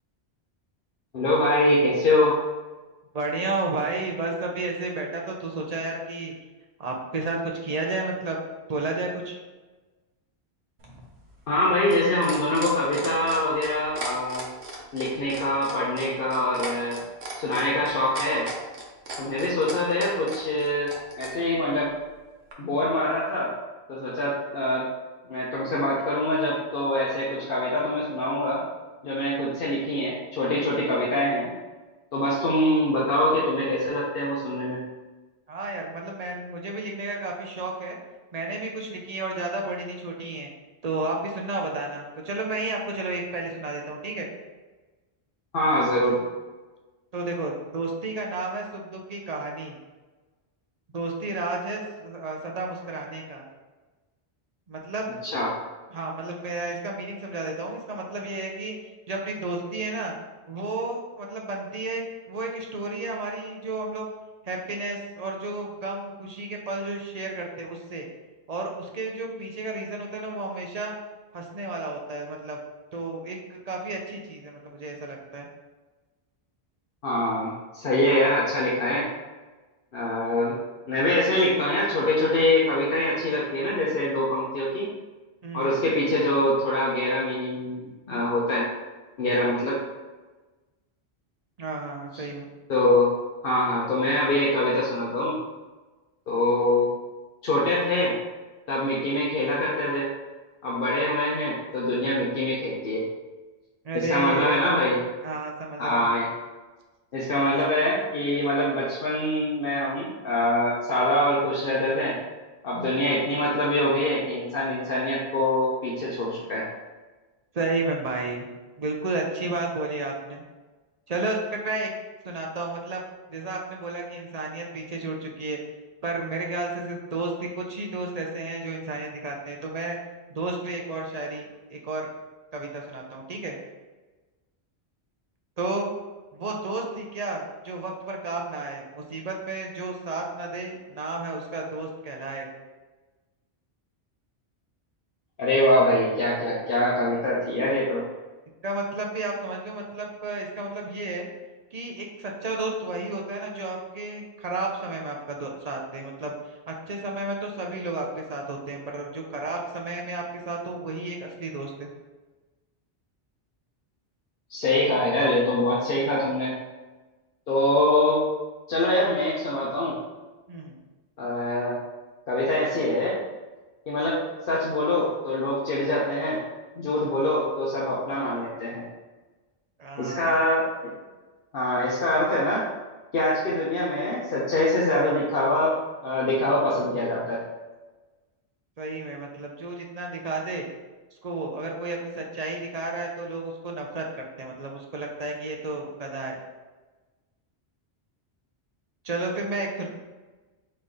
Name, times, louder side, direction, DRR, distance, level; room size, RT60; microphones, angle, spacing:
voice 1, 1.1-2.4 11.5-14.4 14.9-17.0 17.3-18.5 19.2-21.9 22.6-23.5 23.9-24.9 25.3-28.6 29.0-31.5 32.1-34.8 45.5-46.2 55.2-55.5 77.0-79.1 79.9-80.6 80.9-84.9 85.5-88.6 89.2-89.8 92.1-92.2 92.7-93.1 93.4-95.4 96.3-96.9 97.4-98.1 98.7-100.1 100.6-103.1 103.9-105.0 105.8-106.3 107.1-112.2 112.6-116.6 145.4-148.0 164.5-166.5 167.5-168.2 168.7-169.9 171.2-171.8 172.3-173.2 173.9-174.2 174.5-176.4 176.8-178.8 180.0-180.7 181.5-182.6 183.1-185.7 186.0-187.4, left 1 dB, 60° left, -6 dB, 0.9 m, -24 dB
voice 2, 3.1-6.3 6.8-8.4 8.7-9.4 35.5-38.0 38.3-40.5 40.8-44.3 47.1-49.8 50.9-53.5 54.7-55.1 55.9-58.8 59.1-60.1 60.5-64.1 64.4-68.1 68.5-70.9 71.3-72.6 72.9-75.5 85.4-85.8 91.6-92.5 103.8-104.6 105.2-106.1 117.5-118.4 118.8-120.4 121.1-121.9 122.2-123.0 123.3-125.6 126.0-130.0 130.3-132.1 132.5-133.6 135.6-135.9 136.3-142.5 148.6-151.3 151.7-156.3 156.7-161.9 170.5-170.8 179.8-180.4 188.8-190.6 191.2-196.4 199.0-199.9, right 2 dB, 45° right, 0 dB, 0.6 m, -32 dB
sound 1, 10.8-21.3 22.5-22.6, right 2 dB, 70° right, 1.1 m, -37 dB
4.0 x 3.2 x 3.6 m, 1.2 s
omnidirectional pair, 1.1 m